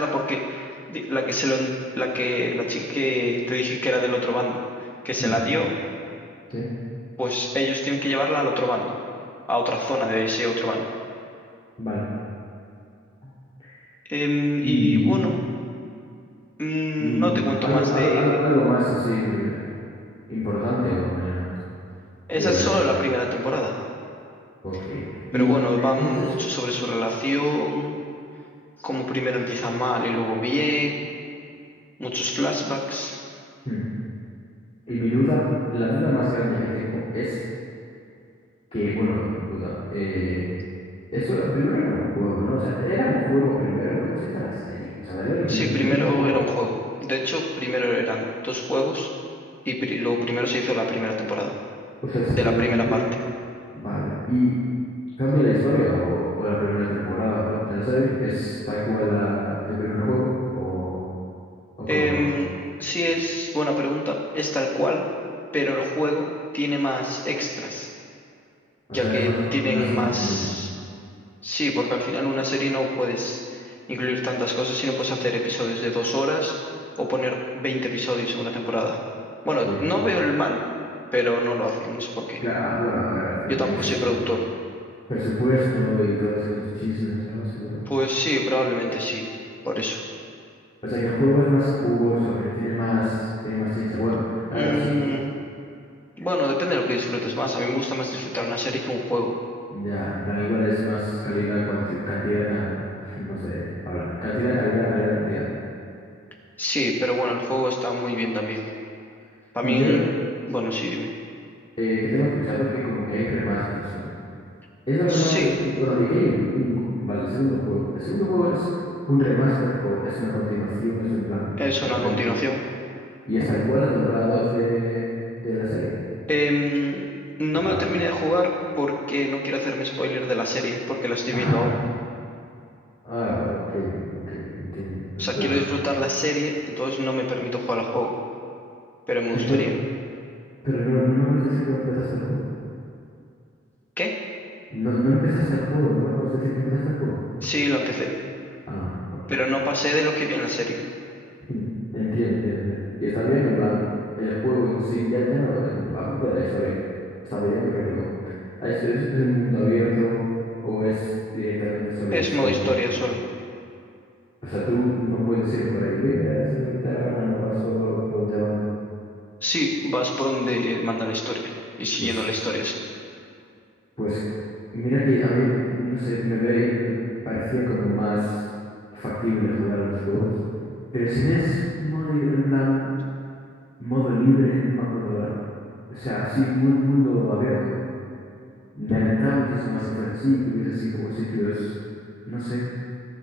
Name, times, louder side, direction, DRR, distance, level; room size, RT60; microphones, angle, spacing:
voice 1, 0.0-5.7 7.2-9.0 9.5-10.8 14.1-15.3 16.6-18.4 22.3-23.8 25.3-28.0 28.8-31.2 32.0-33.2 45.5-46.7 47.0-49.1 49.6-51.5 52.4-53.0 61.9-62.5 62.8-65.1 65.5-66.3 66.5-67.9 68.9-70.7 71.4-76.5 77.0-79.0 79.4-80.6 81.1-82.4 83.5-84.5 87.8-89.2 89.6-90.0 94.5-95.3 96.2-99.3 106.6-108.7 109.5-110.0 110.5-111.1 115.1-115.5 121.6-122.6 126.3-127.0 127.4-128.5 128.8-131.7 135.2-138.1 139.1-139.7 144.0-144.1 147.4-148.1 149.3-150.8 155.8-155.9 162.1-163.2 169.4-171.4 171.8-172.8 180.1-180.2 188.9-189.0, left 1 dB, 10° left, -1 dB, 1.8 m, -25 dB
voice 2, 14.6-15.2 17.0-19.7 20.3-21.6 22.3-22.7 24.6-26.2 33.6-33.8 34.9-37.4 38.7-40.5 41.1-46.4 52.0-53.0 53.7-54.6 55.2-61.0 61.8-62.2 68.9-69.3 69.7-70.4 79.6-79.8 82.4-84.3 85.1-87.8 90.8-93.2 93.4-94.9 99.7-105.4 109.6-110.0 111.8-114.1 114.9-118.6 119.1-121.5 121.8-122.2 123.3-125.1 125.4-125.9 127.6-127.9 131.3-131.7 133.0-135.6 139.3-139.6 140.6-142.4 144.7-147.2 148.7-148.9 151.5-151.7 151.9-153.9 154.2-156.7 157.3-160.2 160.6-161.0 161.3-162.7 164.4-168.7 172.0-172.2 174.0-174.2 174.7-176.9 177.2-178.4 178.9-180.3 180.9-182.9 183.8-185.3 185.9-187.8 188.8-191.7 192.3-192.6, equal, 30° left, -10 dB, 3.3 m, -24 dB
24.5 x 11.0 x 3.8 m, 2.4 s
head